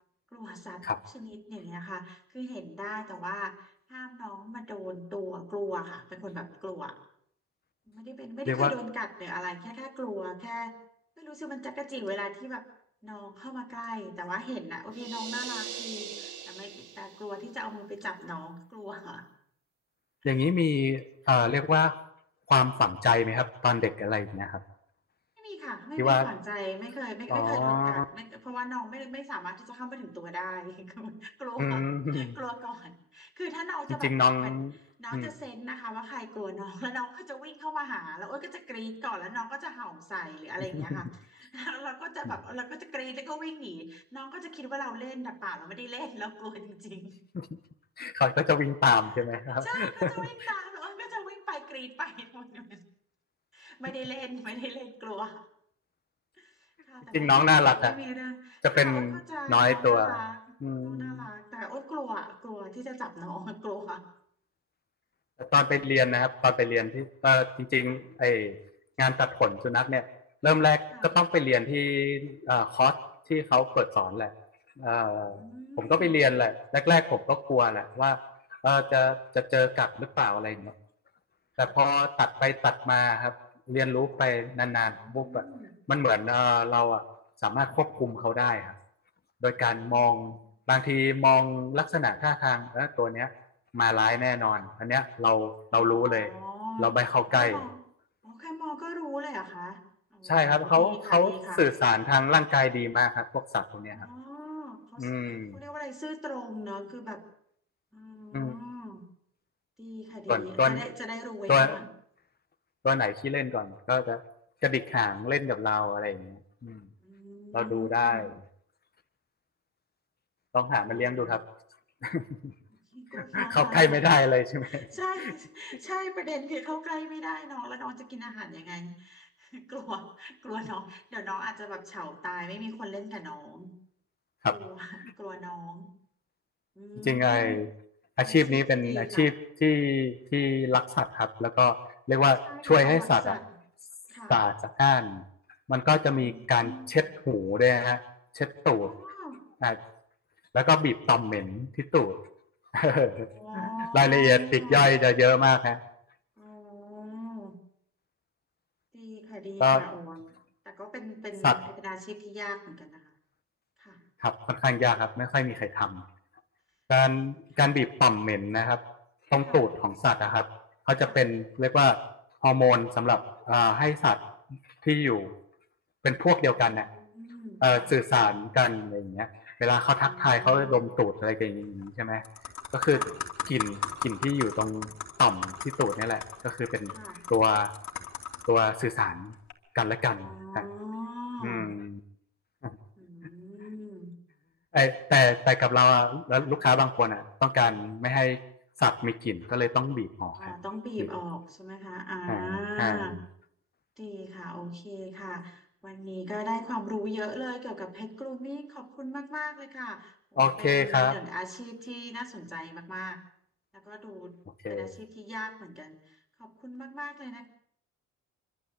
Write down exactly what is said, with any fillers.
กลัวสัตว์ทุกชครับนิดอย่างเงี้ยค่ะคือเห็นได้แต่ว่าห้ามน้องมาโดนตัวกลัวค่ะเป็นคนแบบกลัวไม่ได้เป็นไม่ได้เรียกว่าเคยโดนกัดหรืออะไรแค่แค่กลัวแค่ไม่รู้สิมันจั๊กจี้เวลาที่แบบน้องเข้ามาใกล้แต่ว่าเห็นน่ะโอเคน้องน่ารักดีแต่ไม่แต่กลัวที่จะเอามือไปจับน้องกลัวค่ะอย่างนี้มีเอ่อเรียกว่าความฝังใจไหมครับตอนเด็กอะไรอย่างเงี้ยครับไม่มีค่ะไม่ที่ว่ามีฝังใจไม่เคยไม่อ๋อไม่เคยโดนกัดไม่เพราะว่าน้องไม่ไม่สามารถที่จะเข้าไปถึงตัวได้คือกลัวอืกลัวมก่อนคือถ้าน้องจะแบบจริงๆน้องเหมือนน้องอืมจะเซนส์นะคะว่าใครกลัวน้องแล้วน้องก็จะวิ่งเข้ามาหาแล้วโอ๊ยก็จะกรี๊ดก่อนแล้วน้องก็จะเห่าใส่หรืออะไรอย่างเงี้ยค่ะแล้วเราก็จะแบบเราก็จะกรี๊ดแล้วก็วิ่งหนีน้องก็จะคิดว่าเราเล่นแต่เปล่าเราไม่ได้เล่นเรากลัวจริงๆ เขาก็จะวิ่งตามใช่ไหมครับ ใช่ก็จะวิ่งตามแล้วก็จะวิ่งไปกรี๊ดไปไม่ได้เล่นไม่ได้เล่นกลัวค่ะแต่จริงน้องไม่มีน่ารักอะไม่มีเรื่องจะเป็นเขาเข้าใจน้องน้อยตัวน่ารักอืน้องน่ามรักแต่โอ๊ยกลัวกลัวที่จะจับน้องกลัวแต่ตอนไปเรียนนะครับตอนไปเรียนที่เออจริงๆไองานตัดขนสุนัขเนี่ยเริ่มแรกก็ต้องค่ะไปเรียนที่คอร์สที่เขาเปิดสอนแหละอืผมก็ไปเรียนแหละแรกๆผมก็กลัวแหละว่าเออจะจะเจอกัดหรือเปล่าอะไรอย่างเงี้ยแต่พอตัดไปตัดมาครับเรียนรู้ไปนานๆปุ๊บอะมมันเหมือนเออเราอะสามารถควบคุมเขาได้ครับโดยการมองบางทีมองลักษณะท่าทางเออตัวเนี้ยมาร้ายแน่นอนอันเนี้ยเราเราอ๋รู้เลยอเราไม่เข้าใกล้ แค่มองอ๋อแค่มองก็รู้เลยเหรอคะโอ้ใช่ครับเขาดีค่ะเขาดีค่ะสื่อสารทางร่างกายดีมากครับพวกสัตว์พวกเนี้ยครับอ๋อเขาอืมเขาเรียกว่าอะไรซื่อตรงเนาะคือแบบอ๋อืมอดีค่ะดีส่วนตัวจะได้จะได้รู้ไว้ตัวก่อนตัวไหนขี้เล่นก่อนก็จะกระดิกหางเล่นกับเราอะไรอย่างเงี้ยอืมอืเราดูได้มต้องหามาเลี้ยงดูครับ ก็น้องเข้าใกล้ไม่น้อง ได้เลยใช่ไหมใช่ใช่ประเด็นคือเข้าใกล้ไม่ได้น้องแล้วน้องจะกินอาหารยังไงกลัวกลัวน้องเดี๋ยวน้องอาจจะแบบเฉาตายไม่มีคนเล่นกับน้องครับกลัวกลัวน้องอืจริงๆไอมอาชีพนี้เป็นอาชีพดีค่ะอาชีพที่ที่รักสัตว์ครับแล้วก็เรียกว่าใช่ช่วยให้คนรักสัตว์อ่ะสัตว์ค่ะสะอาดสะอ้านมันก็จะมีอืการเช็ดมหูด้วยนะฮะเช็ดตูดอ๋ออ่ะแล้วก็บีบต่อมเหม็นที่ตูด อ๋อ รายละเอียดปลีกย่อยจะเยอะมากฮะอ๋อดีค่ะดีก็ค่ะโอ้แต่ก็เป็นเป็นสัตว์เป็นอาชีพที่ยากเหมือนกันนะคะค่ะครับค่อนข้างยากครับไม่ค่อยมีใครทำการการบีบต่อมเหม็นนะครับตรงตูดค่ะของสัตว์นะครับเขาจะเป็นเรียกว่าฮอร์โมนสำหรับให้สัตว์ที่อยู่เป็นพวกเดียวกันเนี่ยอืมค่ะสื่อสารกันอะไรอย่างเงี้ยเวลาเขาทักทายเขาดมตูดอะไรกันอย่างนี้ใช่ไหมก็คือค่ะกลิ่นกลิ่นที่อยู่ตรงต่อมที่ตูดนี่แหละก็คือเป็นค่ะตัวตัวสื่อสารกันและกันอ๋ครับออืมอืมไอแต่แต่กับเราแล้วลูกค้าบางคนอ่ะต้องการไม่ให้สัตว์มีกลิ่นก็เลยต้องบีบออกอ๋อครับต้องบีบบีบออกใช่ไหมคะอาอ่าอ่าดีค่ะโอเคค่ะวันนี้ก็ได้ความรู้เยอะเลยเกี่ยวกับ Pet Grooming ขอบคุณมากๆเลยค่ะโอ้โอเคโหเป็นครับหนึ่งอาชีพที่น่าสนใจมากๆแล้วก็ดูโอเคเป็นอาชีพที่ยากเหมือนกันขอบคุณมากๆเลยนะ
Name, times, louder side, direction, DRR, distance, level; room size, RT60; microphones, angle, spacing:
voice 1, 0.3-3.5 3.9-7.0 7.9-10.7 11.2-12.6 13.0-19.3 20.2-20.4 21.2-21.5 25.4-34.1 34.4-34.6 35.0-47.1 49.6-52.8 53.5-55.4 56.4-56.5 56.9-60.4 60.8-64.1 67.9-68.0 70.9-71.1 75.3-76.2 81.6-81.8 85.0-85.7 95.7-97.8 98.2-99.8 100.1-101.7 103.9-107.2 107.9-109.1 109.8-111.9 117.0-118.3 120.8-121.4 122.9-124.0 124.7-133.7 134.5-135.9 136.8-137.6 138.2-139.3 142.5-143.4 144.1-144.4 146.2-146.4 146.6-147.1 148.8-149.4 153.3-154.8 156.4-157.6 158.9-160.4 160.6-163.0 163.8-164.0 169.4-169.7 171.0-171.2 176.5-177.9 179.9-180.9 182.9-183.1 186.9-187.2 190.1-191.7 193.0-194.1 196.4-196.5 200.4-203.2 204.0-213.2 213.7-214.4 214.7-216.0 216.4-217.5, left 1 dB, ahead, 0 dB, 4.7 m, -39 dB
sound 1, 14.9-17.4, right 9 dB, 80° right, 1.9 m, -40 dB
voice 2, 20.2-22.0 22.5-24.6 26.0-26.3 27.3-28.0 31.6-32.3 34.0-34.7 35.1-35.3 40.7-41.0 47.3-47.4 48.0-50.3 57.1-58.0 58.6-59.2 59.5-60.2 60.6-61.3 65.4-68.5 69.0-70.0 70.4-73.0 73.3-74.3 74.8-75.4 75.8-78.2 78.6-80.7 81.6-83.3 83.7-85.4 85.9-87.0 87.4-88.7 89.4-90.4 90.7-93.3 93.7-96.3 96.8-97.6 100.2-101.3 101.6-104.0 105.0-105.6 108.3-108.6 110.3-110.8 111.5-111.8 112.8-114.2 114.6-116.8 117.5-118.3 120.5-121.4 122.0-122.5 123.1-124.9 125.2-125.3 134.4-134.6 137.0-137.7 138.2-139.3 139.6-141.8 142.1-143.4 144.3-145.2 145.7-148.0 148.3-148.9 149.6-149.8 150.5-152.1 152.7-153.3 153.5-155.8 159.6-159.8 161.4-161.6 164.2-166.0 166.9-168.8 169.3-170.5 170.9-172.0 172.4-174.2 174.8-175.3 176.0-176.9 177.6-182.2 182.7-183.0 183.5-184.9 185.2-185.5 185.8-186.9 187.3-187.7 188.5-189.3 189.7-190.3 190.5-190.7 191.4-192.0 192.6-192.7 194.7-198.4 198.8-200.5 202.3-203.0 210.4-211.1 214.6-214.9, left 5 dB, 30° left, 10 dB, 1.7 m, -25 dB
sound 2, 181.6-181.9 182.2-188.6 189.3-189.5, left 9 dB, 70° left, 3.4 m, -36 dB
25.5 x 13.0 x 8.6 m, 0.67 s
cardioid pair, 90°, 30 cm